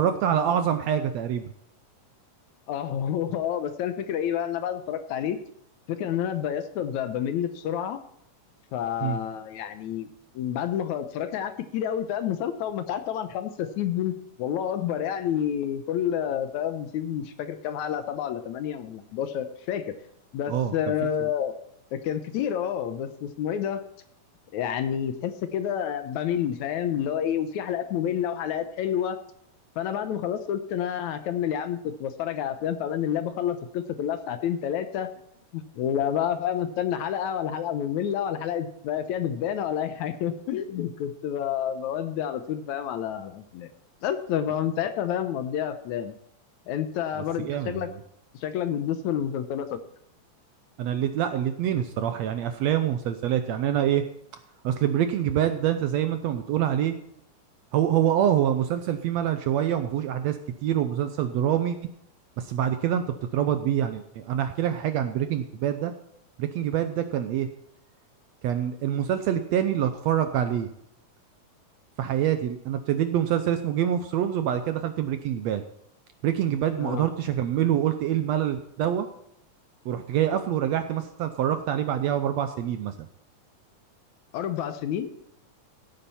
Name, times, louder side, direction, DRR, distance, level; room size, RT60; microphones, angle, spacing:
voice 1, 0.0-1.5 9.0-9.2 20.5-20.7 21.2-21.3 47.4-47.9 50.8-54.0 54.6-57.0 57.7-61.8 62.4-63.0 63.3-65.9 66.4-67.5 68.4-70.7 72.0-75.6 76.2-79.1 79.8-82.9, right 10 dB, 75° right, 8 dB, 1.6 m, -25 dB
voice 2, 2.7-5.4 5.9-8.0 8.7-10.1 10.3-20.0 20.3-21.6 21.9-23.8 24.5-29.2 29.8-35.1 35.5-43.7 44.0-46.1 46.7-47.9 48.3-49.8 76.7-77.1 84.3-85.1, left 9 dB, 75° left, 10 dB, 2.1 m, -29 dB
16.0 x 8.9 x 4.3 m, 0.73 s
omnidirectional pair, 3.7 m